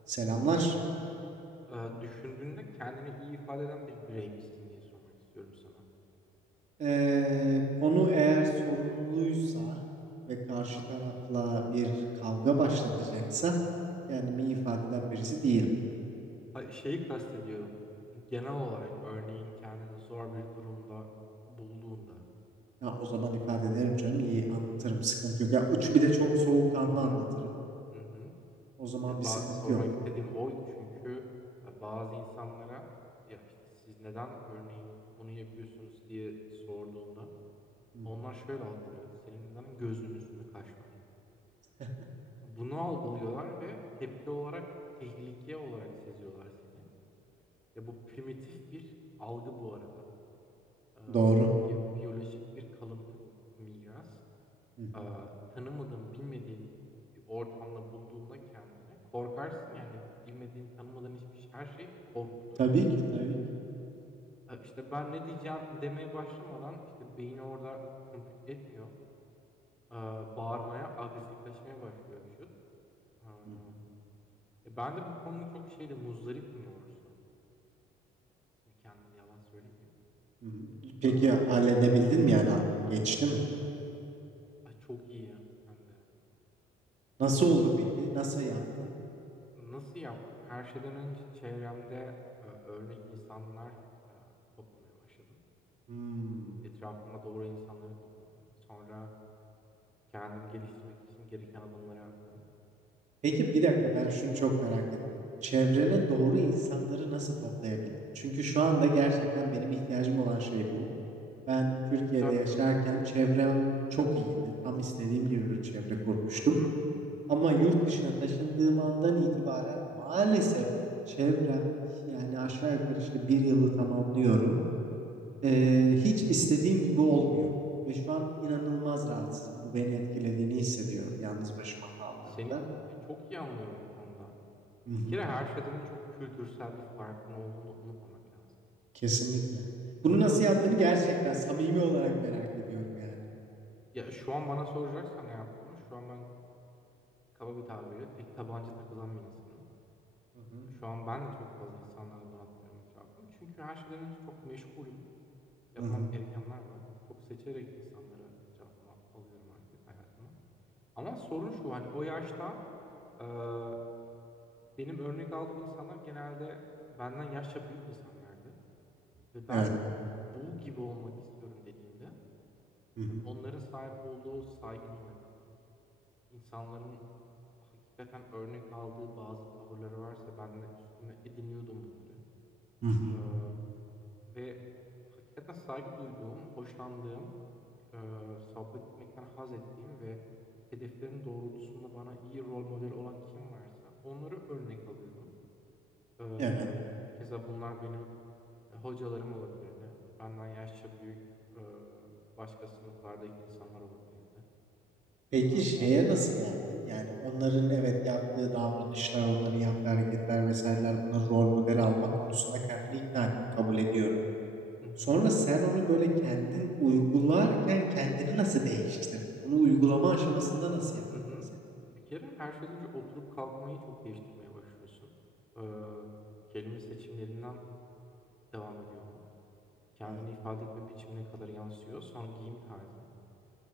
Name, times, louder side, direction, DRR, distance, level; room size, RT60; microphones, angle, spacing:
voice 1, 0.1-0.8 6.8-9.8 10.3-13.6 14.1-15.7 22.8-27.5 28.8-29.8 37.9-38.1 41.8-41.9 51.1-51.5 54.8-55.0 62.6-62.9 63.1-63.4 73.5-73.6 80.4-82.6 82.9-83.4 87.2-87.7 88.0-88.9 95.9-96.6 103.2-104.8 105.1-110.9 111.5-116.6 117.3-120.7 121.1-121.7 122.1-124.6 125.4-127.5 127.8-132.6 134.9-135.2 139.0-139.6 140.0-143.2 150.5-150.7 155.8-156.1 169.5-169.7 173.0-173.3 182.8-183.2 196.4-196.7 205.3-213.3 213.6-214.1 215.1-221.0 230.1-230.2, right 3 dB, 45° right, 1 dB, 4.1 m, -29 dB
voice 2, 1.7-5.8 10.7-11.1 16.5-17.7 18.1-21.1 21.5-22.2 27.0-27.2 27.9-28.3 29.1-31.2 31.6-32.8 33.3-33.4 33.8-37.3 38.0-40.9 42.4-44.6 45.0-46.9 47.7-48.9 49.2-49.9 50.9-51.2 51.7-54.0 54.9-56.7 57.3-61.9 62.1-62.3 62.7-62.8 64.5-67.8 68.1-68.9 69.9-72.5 73.2-73.8 74.6-77.1 78.8-79.9 81.1-81.5 84.6-85.4 85.7-86.0 87.3-87.7 89.6-92.1 92.4-93.7 94.1-94.3 94.7-95.4 96.8-97.9 98.3-99.1 100.1-102.4 112.2-112.7 116.3-116.7 125.6-125.8 132.3-132.5 133.1-134.3 134.9-138.5 140.0-140.6 143.9-146.3 147.4-149.6 150.7-154.1 154.4-155.0 155.7-156.8 157.5-158.3 158.6-160.3 161.0-162.6 163.2-163.8 164.8-166.6 166.9-168.5 169.3-169.7 170.1-171.1 171.4-172.2 173.2-175.2 176.3-177.0 178.1-180.7 181.0-182.2 183.1-183.5 184.3-184.6 185.5-187.3 187.9-190.2 190.7-195.3 196.2-196.7 197.2-198.1 198.7-201.2 201.5-202.1 202.4-204.4 205.3-205.9 206.7-206.9 214.8-215.2 221.1-221.5 221.9-225.1 225.5-226.1 226.5-227.6 228.5-229.2 230.0-233.1, left 1 dB, 5° left, -1 dB, 4.1 m, -43 dB
27.5 x 25.5 x 7.9 m, 2.9 s
cardioid pair, 110°, 17 cm